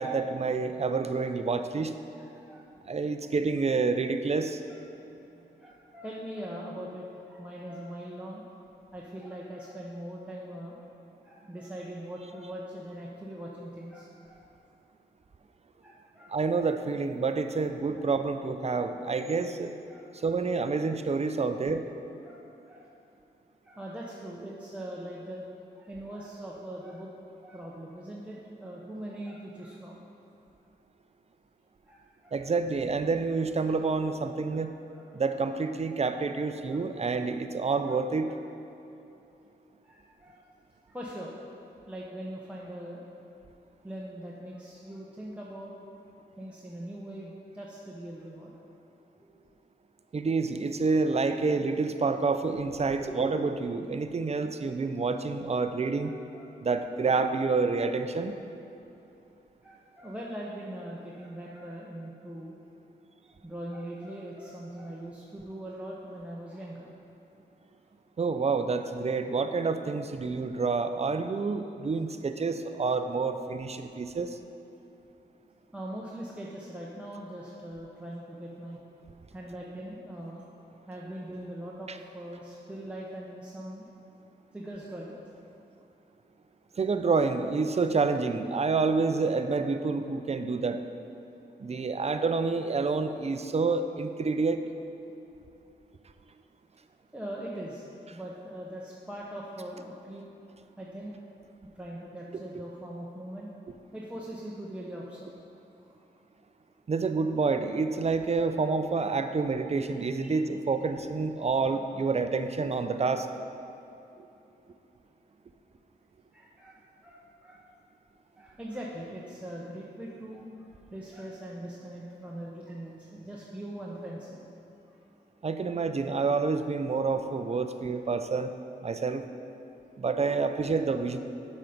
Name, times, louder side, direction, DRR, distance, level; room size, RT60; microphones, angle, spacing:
voice 1, 0.0-1.9 2.9-4.6 16.3-19.7 20.2-21.8 32.3-34.7 35.1-38.3 50.1-56.1 56.6-58.3 68.2-74.4 81.9-82.0 86.8-90.8 91.6-94.6 106.9-113.3 125.4-128.5 128.8-129.2 130.0-131.2, right 4 dB, 35° right, 8 dB, 0.5 m, -28 dB
voice 2, 2.1-2.7 3.2-3.3 4.7-4.8 5.3-8.4 8.9-10.9 11.2-14.4 15.8-16.4 18.0-18.1 19.9-20.3 22.2-22.9 23.6-25.4 25.8-27.1 27.4-30.0 31.8-32.4 34.5-35.4 36.7-36.9 38.3-38.4 39.8-40.4 40.9-41.4 41.9-43.0 43.8-45.7 46.4-48.5 53.0-53.2 56.0-56.9 57.9-58.0 59.6-62.6 63.2-66.9 75.7-78.8 79.3-80.4 80.9-83.9 84.5-85.1 97.1-97.8 98.1-100.3 100.8-101.1 101.7-103.5 103.9-105.3 105.8-105.9 110.1-110.3 110.8-110.9 116.3-117.7 118.4-124.5 124.9-125.0 130.3-130.4, right 1 dB, 5° right, -5 dB, 0.9 m, -41 dB
7.4 x 5.4 x 5.1 m, 2.8 s
cardioid pair, 55°, 18 cm